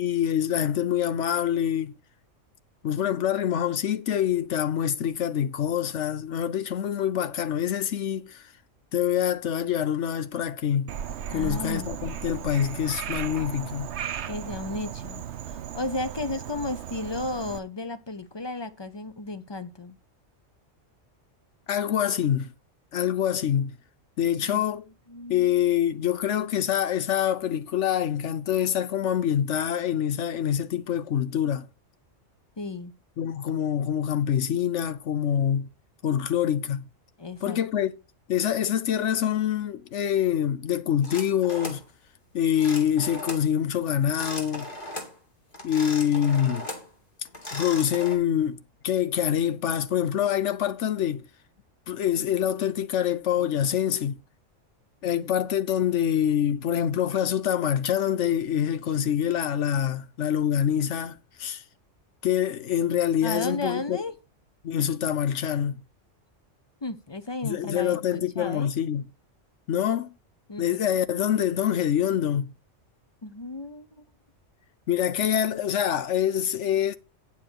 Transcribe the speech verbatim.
y es, la gente es muy amable. Vos, por ejemplo, arrimas a un sitio y te da muestricas de cosas, mejor dicho, muy, muy bacano. Ese sí, te voy a, te voy a llevar una vez para que conozcas esta parte del país que es magnífica. Que sea un hecho. O sea que eso es como estilo de la película de la casa en- de Encanto. Algo así, algo así. De hecho, eh, yo creo que esa, esa película Encanto debe estar como ambientada en esa, en ese tipo de cultura, Sí, como, como, como campesina, como folclórica. Porque exacto. pues esa- esas tierras son eh, de cultivos, eh, se consigue mucho ganado, eh, producen que, que arepas. Por ejemplo, hay una parte donde es, es la auténtica arepa boyacense. Hay partes donde, por ejemplo, fue a Sutamarcha, donde eh, se consigue la, la, la longaniza, que en realidad ¿A es un dónde? ¿A dónde? poquito en Sutamarchán. Hmm, esa y Es, nunca es la el había auténtico escuchado, ¿eh? Hermosillo, ¿no? Mm, Es, mm. allá es donde es Don Gediondo. Ujú. Mira que allá, o sea, es, es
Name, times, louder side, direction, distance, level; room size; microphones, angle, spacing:
voice 1, 0.0-1.9 2.8-8.4 8.9-10.9 11.3-13.9 21.7-22.5 22.9-23.7 24.2-24.8 25.3-31.7 33.2-35.7 36.0-36.8 37.4-37.9 38.3-41.8 42.3-44.7 45.6-46.7 47.5-48.6 48.8-51.2 51.9-54.2 55.0-61.6 62.2-64.0 64.6-65.8 67.4-69.0 69.7-70.1 70.6-72.5 74.9-77.0, left 9 dB, 70° left, 1.1 m, -25 dB
Frog, 10.9-17.6, right 9 dB, 65° right, 0.9 m, -36 dB
voice 2, 11.3-11.9 14.3-20.0 25.1-25.6 32.6-32.9 37.2-37.6 63.2-64.2 66.8-68.7 70.5-70.6 73.2-74.0, left 2 dB, 30° left, 0.6 m, -34 dB
sound 1, 41.0-41.9 42.6-43.5 44.0-45.1 45.5-46.9 47.3-48.2, left 1 dB, 45° left, 2.3 m, -37 dB
9.1 x 7.3 x 4.6 m
omnidirectional pair, 1.3 m